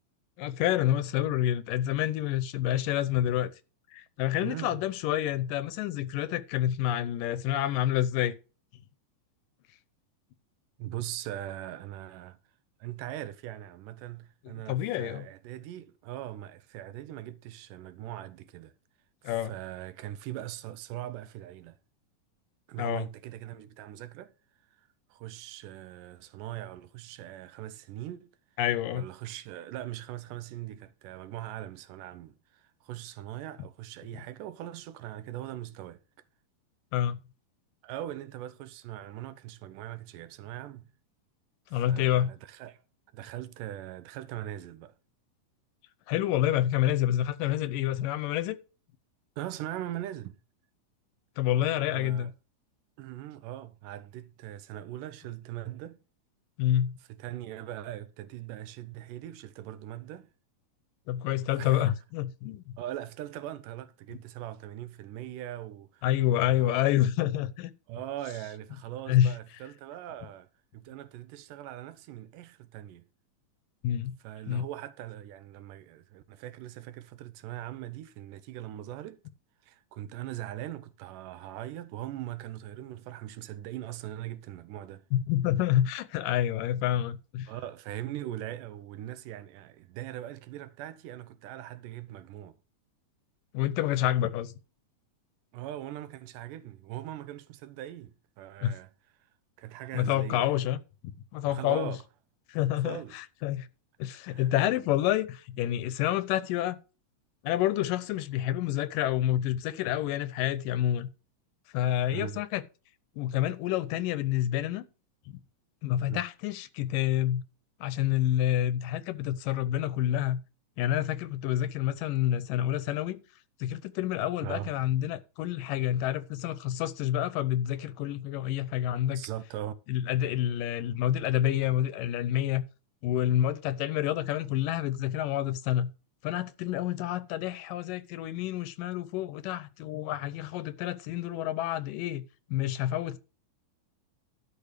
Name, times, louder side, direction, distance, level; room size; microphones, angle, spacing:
voice 1, 0.4-3.5 3.9-8.4 14.7-15.3 19.2-19.5 22.8-23.1 28.6-29.0 36.9-37.2 41.7-42.3 46.1-48.6 51.4-52.3 56.6-57.0 61.1-62.7 66.0-67.7 69.1-69.3 73.8-74.2 74.5-74.7 85.1-87.5 93.5-94.5 98.6-98.7 99.9-100.8 101.3-101.9 102.5-103.7 104.0-106.8 107.4-111.1 111.7-112.6 113.2-114.8 115.3-115.4 115.8-117.4 117.8-120.4 120.8-123.2 123.6-129.2 129.9-132.6 133.0-135.9 136.2-142.2 142.5-143.2, left 12 dB, 90° left, 2.4 m, -28 dB
voice 2, 4.4-4.8 10.8-12.4 12.8-18.7 19.3-21.8 22.7-24.3 25.1-28.3 28.9-36.0 37.8-40.9 41.7-42.8 43.1-44.9 49.4-50.4 51.9-52.3 53.0-56.0 57.1-60.3 61.6-61.9 62.8-66.0 66.3-66.9 67.9-73.1 74.2-79.2 79.6-85.0 87.5-92.6 95.5-98.9 99.6-100.6 101.5-102.0 102.8-103.2 104.3-104.5 112.1-112.4 116.1-116.2 124.4-124.8 129.1-129.8, right 13 dB, 80° right, 2.3 m, -41 dB
12.0 x 5.0 x 6.6 m
omnidirectional pair, 3.8 m